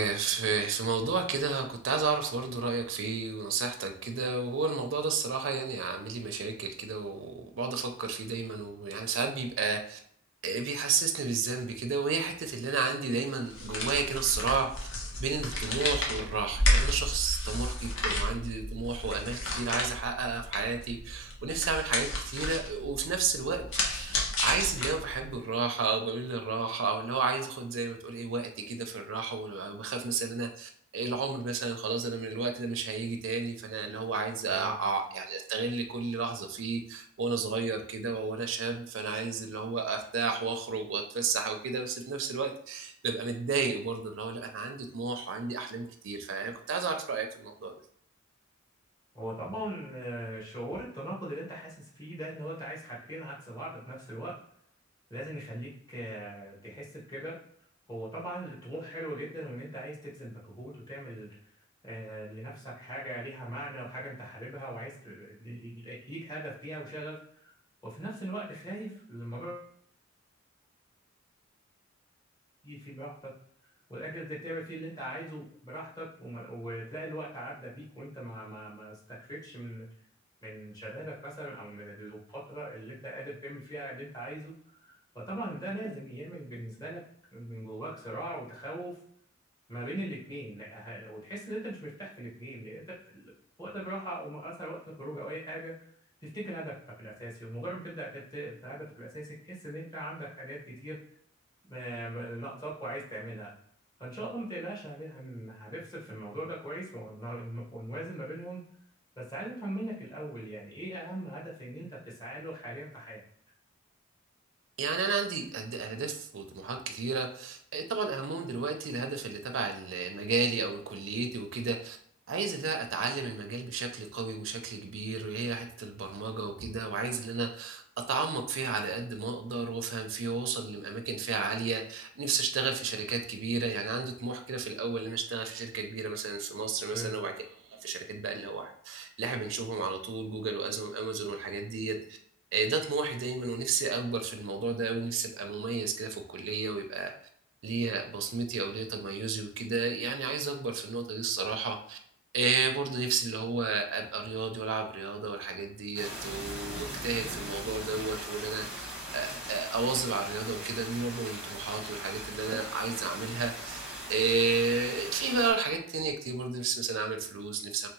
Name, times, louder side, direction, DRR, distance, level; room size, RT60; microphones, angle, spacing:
voice 1, 0.0-10.0 10.4-14.9 15.2-47.7 114.8-122.0 122.3-137.3 137.7-142.2 142.5-147.1 147.6-152.0 152.3-158.9 159.1-167.9, right 4 dB, 70° right, 5 dB, 0.5 m, -32 dB
sound 1, 13.5-25.3, left 1 dB, 75° left, 0.9 m, -32 dB
voice 2, 49.1-54.3 55.1-57.4 57.9-61.3 61.8-67.5 67.8-69.7 72.6-73.3 73.9-79.9 80.4-84.5 84.8-87.0 87.3-89.0 89.7-93.3 93.6-95.7 96.2-101.0 101.7-103.5 104.0-108.6 109.2-113.2 136.9-137.1, right 1 dB, 20° left, -6 dB, 1.4 m, -40 dB
sound 2, 155.9-165.5, equal, 5° right, 1.0 m, -40 dB
3.4 x 3.2 x 3.1 m, 0.65 s
head